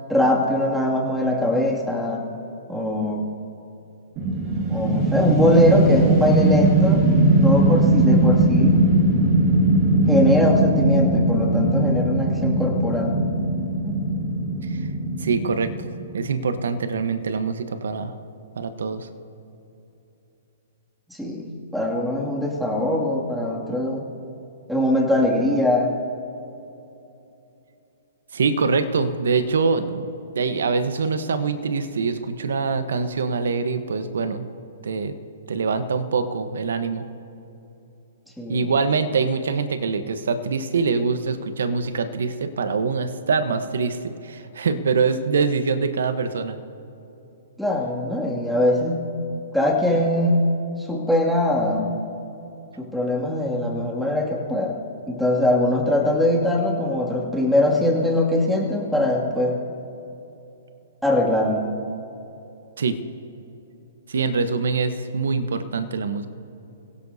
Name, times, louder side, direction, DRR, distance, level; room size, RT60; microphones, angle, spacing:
voice 1, 0.1-2.3 2.7-3.2 4.7-7.1 7.4-8.9 10.1-13.1 13.8-14.1 21.1-24.0 24.7-25.9 38.4-38.7 47.6-49.1 49.5-50.5 50.8-51.9 52.8-54.8 55.1-59.6 61.0-61.7, left 1 dB, ahead, -2 dB, 2.4 m, -22 dB
sound 1, 4.2-16.4, right 1 dB, 35° right, 2.0 m, -19 dB
voice 2, 15.2-15.7 16.1-18.1 18.5-19.1 28.3-30.1 30.3-34.5 34.8-35.1 35.5-37.1 38.5-46.6 62.8-63.0 64.1-66.3, right 4 dB, 75° right, 10 dB, 1.1 m, -24 dB
26.5 x 16.5 x 2.8 m, 2.9 s
hypercardioid pair, 125°, 0 cm